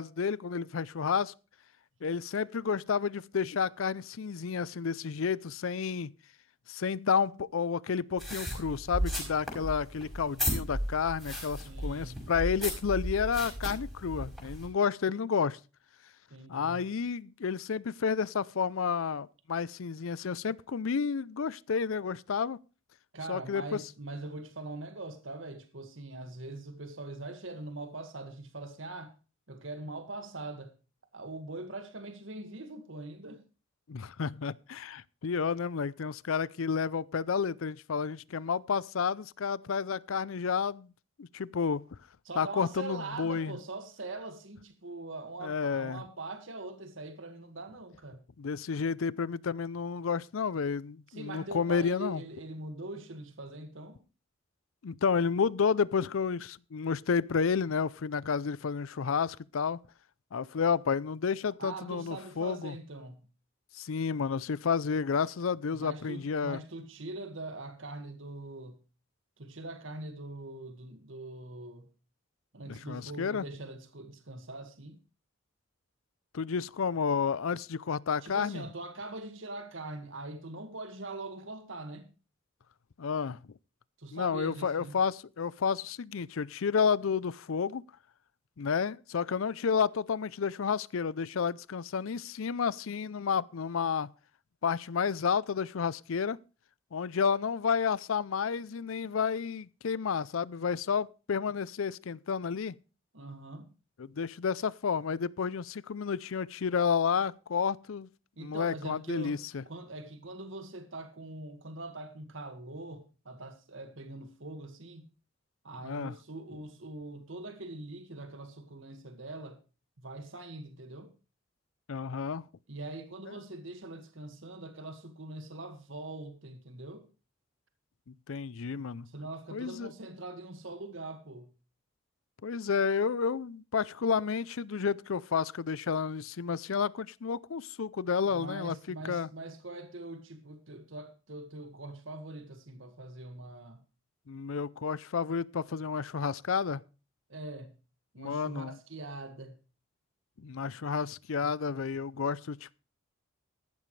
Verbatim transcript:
dele, quando ele faz churrasco, ele sempre gostava de deixar a carne cinzinha, assim, desse jeito, sem sem estar um, ou aquele pouquinho cru, sabe? Que dá aquela, aquele caldinho da carne, aquela suculência. Pra ele, aquilo ali era carne crua. Ele não gosta, ele não gosta. Uhum. Aí, ele sempre fez dessa forma mais cinzinha, assim. Eu sempre comi e gostei, né? Gostava. Cara, só que depois... mas, mas eu vou te falar um negócio, tá, velho? Tipo assim, às vezes o pessoal exagera no mal passado. A gente fala assim, ah, eu quero mal passada. O boi praticamente vem vivo, pô, ainda. Pior, né, moleque? Tem uns caras que levam ao pé da letra. A gente fala, a gente quer mal passado, os caras trazem a carne já, tipo, só tá cortando o boi. Pô, só sela, assim, tipo, uma, é... uma parte e a outra. Isso aí pra mim não dá, não, cara. Desse jeito aí pra mim também não, não gosto, não, velho. Não comeria, não. Ele, ele mudou o estilo de fazer, então? Então, ele mudou depois que eu mostrei pra ele, né? Eu fui na casa dele fazer um churrasco e tal. Aí eu falei, ó, pai, não deixa tanto ah, no, no fogo. Fazer, então. Sim, mano, eu sei fazer. Graças a Deus eu Mas tu, aprendi a. mas tu tira da, a carne do. Tu tira a carne do. do, do... Da Antes do fogo churrasqueira? deixa ela desco- descansar assim. Tu disse como? Antes de cortar a Tipo assim, ó, carne? tu acaba de tirar a carne, aí tu não pode já logo cortar, né? Ah, Tu não, sabia eu, fa- disso, eu né? faço, eu faço o seguinte, eu tiro ela do, do fogo, né? Só que eu não tiro ela totalmente da churrasqueira, eu deixo ela descansando em cima, assim, numa, numa parte mais alta da churrasqueira, onde ela não vai assar mais e nem vai queimar, sabe? Vai só permanecer esquentando ali. Aham. Eu deixo dessa forma. Aí depois de uns cinco minutinhos eu tiro ela lá, corto. Então, mas Moleque, é uma porque eu, delícia. quando, é que quando você tá com, quando ela tá com calor, ela tá é, pegando fogo assim, aí o, Ah, su, o, su- o- todo aquele líquido, aquela suculência dela vai saindo, entendeu? aham. E aí quando você deixa ela descansando, aquela suculência ela volta, entendeu? Entendi, mano. Senão ela fica toda Pois é, concentrada em um só lugar, pô. pois é, eu, eu particularmente do jeito que eu faço, que eu deixo ela em cima assim, ela continua com o suco dela, né? Ela Mas, mas, fica. mas qual é teu tipo, teu, tua- teu, teu corte favorito assim pra fazer uma Meu corte favorito para fazer uma churrascada? É, uma Mano, churrasqueada. uma churrasqueada, velho. Eu gosto, tipo,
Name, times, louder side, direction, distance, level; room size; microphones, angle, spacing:
voice 1, 0.0-1.3 2.0-6.1 6.7-15.6 16.5-22.6 23.3-23.8 33.9-40.9 41.2-41.9 42.4-43.6 45.4-46.0 48.4-52.2 54.8-59.8 60.3-62.8 63.7-66.6 72.7-73.4 76.3-78.6 83.0-83.4 84.1-87.8 88.6-94.1 94.6-96.4 96.9-102.7 104.0-108.1 108.4-109.6 115.8-116.1 121.9-122.4 128.1-129.1 129.5-129.9 132.4-138.8 139.0-139.3 144.3-146.8 148.2-148.8 150.4-152.8, left 6 dB, 80° left, 0.5 m, -31 dB
sound 1, 8.2-14.7, equal, ahead, 5.4 m, -35 dB
voice 2, 11.6-12.3 16.3-16.9 23.1-29.1 29.5-30.7 31.1-33.4 42.3-48.2 51.1-54.0 61.6-63.3 65.7-68.8 69.4-71.9 72.5-75.0 78.2-82.1 84.0-85.0 103.1-103.7 108.4-109.4 109.7-115.1 115.6-119.6 120.0-121.1 122.7-127.0 129.1-131.5 138.3-143.8 147.3-147.7 148.1-149.6, right 2 dB, 70° right, 1.8 m, -42 dB
14.5 x 12.0 x 3.2 m
head